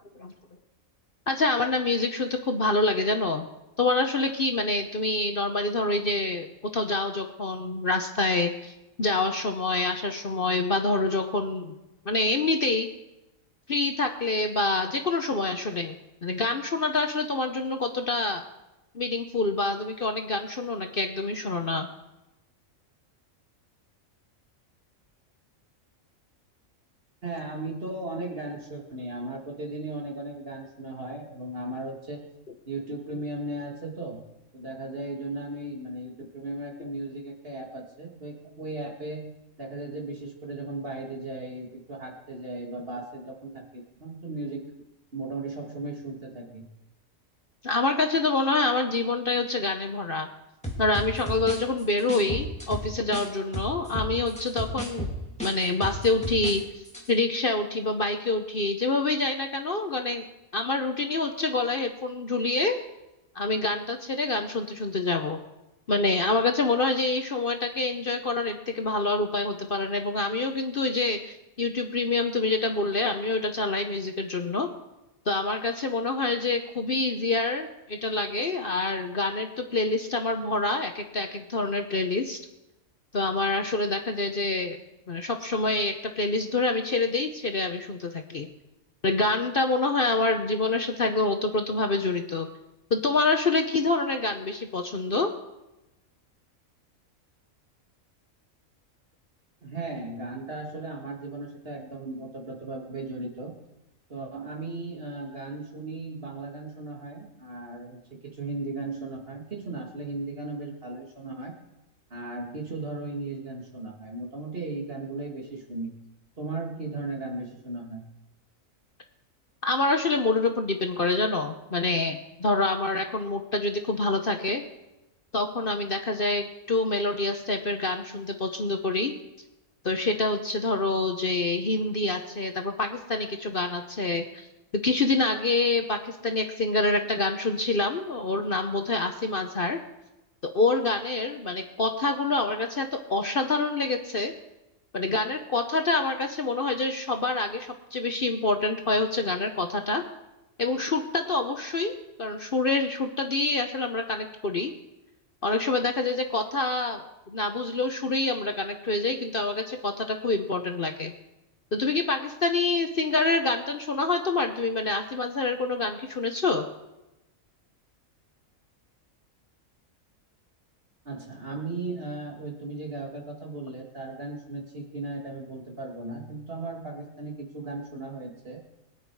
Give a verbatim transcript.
আচ্ছা, আমার না মিউজিক শুনতে খুব ভালো লাগে জানো। তোমার আসলে কি মানে তুমি নর্মালি ধরো এই যে কোথাও যাও যখন, রাস্তায় যাওয়ার সময় আসার সময়, বা ধরো যখন মানে এমনিতেই ফ্রি থাকলে বা যে কোনো সময় আসলে মানে গান শোনাটা আসলে তোমার জন্য কতটা মিনিংফুল, বা তুমি কি অনেক গান শোনো নাকি একদমই শোনো না? হ্যাঁ, আমি তো অনেক গান শুনি। আমার প্রতিদিনই অনেক অনেক গান শোনা হয়, এবং আমার হচ্ছে ইউটিউব প্রিমিয়াম নেওয়া আছে। তো তো দেখা যায় এই জন্য আমি মানে ইউটিউব প্রিমিয়ামের একটা মিউজিক একটা অ্যাপ আছে, তো এই- ওই অ্যাপে দেখা যায় যে বিশেষ করে যখন বাইরে যাই, একটু হাঁটতে যাই বা বাসে যখন থাকি, তখন তো মিউজিক মোটামুটি সবসময় শুনতে থাকি। আমার কাছে তো মনে হয় আমার জীবনটাই হচ্ছে গানে ভরা। কারণ আমি সকালবেলা যখন বেরোই অফিসে যাওয়ার জন্য, আমি হচ্ছে তখন মানে বাসে উঠি, রিক্সা উঠি বা বাইকে উঠি, যেভাবেই যাই না কেন, মানে আমার রুটিনই হচ্ছে গলায় হেডফোন ঝুলিয়ে আমি গানটা ছেড়ে গান শুনতে শুনতে যাব। মানে আমার কাছে মনে হয় যে এই সময়টাকে এনজয় করার এর থেকে ভালো আর উপায় হতে পারে না। এবং আমিও কিন্তু ওই যে ইউটিউব প্রিমিয়াম তুমি যেটা বললে, আমিও এটা চালাই মিউজিকের জন্য। তো আমার কাছে মনে হয় যে খুবই ইজিয়ার এটা লাগে। আর গানের তো প্লেলিস্ট আমার ভরা, এক একটা এক এক ধরনের প্লেলিস্ট। তো আমার আসলে দেখা যায় যে মানে সব সময় একটা প্লেলিস্ট ধরে আমি ছেড়ে দেই, ছেড়ে আমি শুনতে থাকি। মানে গানটা মনে হয় আমার জীবনের সাথে একদম ওতপ্রোত ভাবে জড়িত। তো তোমার আসলে কি ধরনের গান বেশি পছন্দ? হ্যাঁ, গানটা আসলে আমার জীবনের সাথে একদম ওতপ্রোতভাবে জড়িত। তো আমি আহ, গান শুনি, বাংলা গান শোনা হয়, আর হচ্ছে কিছু হিন্দি গান শোনা হয়, কিছু না আসলে হিন্দি গানও বেশ ভালোই শোনা হয়, আর কিছু ধরো ইংলিশ গান শোনা হয়। মোটামুটি এই গানগুলোই বেশি শুনি। তোমার কি ধরনের গান বেশি শোনা হয়? আমার আসলে মুডের উপর ডিপেন্ড করে জানো। মানে ধরো আমার এখন মুডটা যদি খুব ভালো থাকে, তখন আমি দেখা যায় একটু মেলোডিয়াস টাইপের গান শুনতে পছন্দ করি। তো সেটা হচ্ছে ধরো যে হিন্দি আছে, তারপর পাকিস্তানি কিছু গান আছে। তো কিছুদিন আগে পাকিস্তানি এক সিঙ্গারের একটা গান শুনছিলাম, ওর নাম বোধহয় আসিম আজহার। তো ওর গানের মানে কথাগুলো আমার কাছে এত অসাধারণ লেগেছে। মানে গানের কথাটা আমার কাছে মনে হয় যে সবার আগে সবচেয়ে বেশি ইম্পর্ট্যান্ট হয় হচ্ছে গানের কথাটা। এবং সুরটা তো অবশ্যই, কারণ সুরের সুরটা দিয়ে আসলে আমরা কানেক্ট করি। অনেক সময় দেখা যায় যে কথা না বুঝলেও সুরেই আমরা কানেক্ট হয়ে যাই, কিন্তু আমার কাছে কথাটা খুব ইম্পর্টেন্ট লাগে। তো তুমি কি পাকিস্তানি সিঙ্গারের গান টান শোনা হয় তোমার? তুমি মানে আসিফ আজহারের কোনো গান কি শুনেছো? আচ্ছা, আমি আহ, ওই তুমি যে গায়কের কথা বললে তার গান শুনেছি কিনা এটা আমি বলতে পারবো না, কিন্তু আমার পাকিস্তানি কিছু গান শোনা হয়েছে।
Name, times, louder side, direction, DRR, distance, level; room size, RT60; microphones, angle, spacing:
voice 1, 1.3-3.4 3.8-6.5 6.7-8.7 9.0-11.7 12.1-12.9 13.7-16.0 16.2-18.4 18.9-21.9 47.6-50.3 50.8-55.1 55.4-56.8 57.1-60.2 60.5-62.8 63.3-65.4 65.9-74.7 75.3-82.4 83.1-84.8 85.1-88.5 89.0-92.5 92.9-95.3 119.6-124.6 125.3-129.1 129.8-134.5 134.7-139.8 140.4-144.3 144.9-150.0 150.6-154.7 155.4-161.1 161.7-166.7, left 3 dB, 45° left, 5 dB, 1.0 m, -26 dB
voice 2, 27.2-32.2 32.7-34.2 34.5-39.3 39.6-44.7 45.1-46.7 99.6-103.6 104.1-111.6 112.1-116.0 116.4-118.0 171.0-178.6, right 2 dB, 45° right, 0 dB, 2.5 m, -36 dB
sound 1, 50.6-53.3 53.5-56.6 56.9-57.1, equal, 5° left, 2.6 m, -33 dB
21.0 x 10.0 x 4.8 m, 0.97 s
omnidirectional pair, 1.4 m